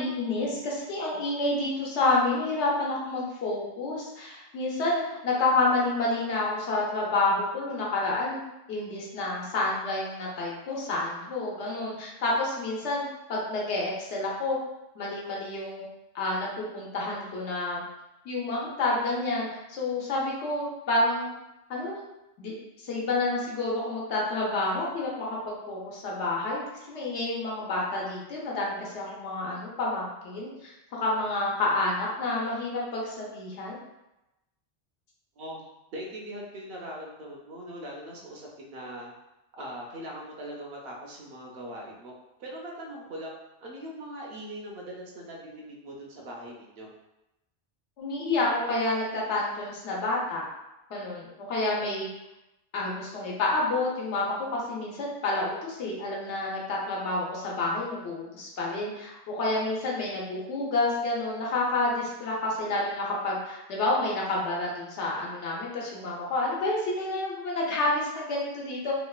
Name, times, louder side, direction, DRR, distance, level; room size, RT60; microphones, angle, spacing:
voice 1, 0.0-8.4 8.7-13.0 13.3-14.6 15.0-15.8 16.1-17.8 18.2-21.3 21.7-22.0 22.4-22.5 22.8-26.6 26.9-30.7 31.0-33.8 48.0-50.4 50.9-52.1 52.7-68.9, left 2 dB, 85° left, -4 dB, 1.0 m, -29 dB
voice 2, 35.9-39.1 39.5-42.1 42.4-43.3 43.6-46.9, equal, 65° right, -2 dB, 0.8 m, -41 dB
2.9 x 2.1 x 2.3 m, 0.93 s
omnidirectional pair, 1.1 m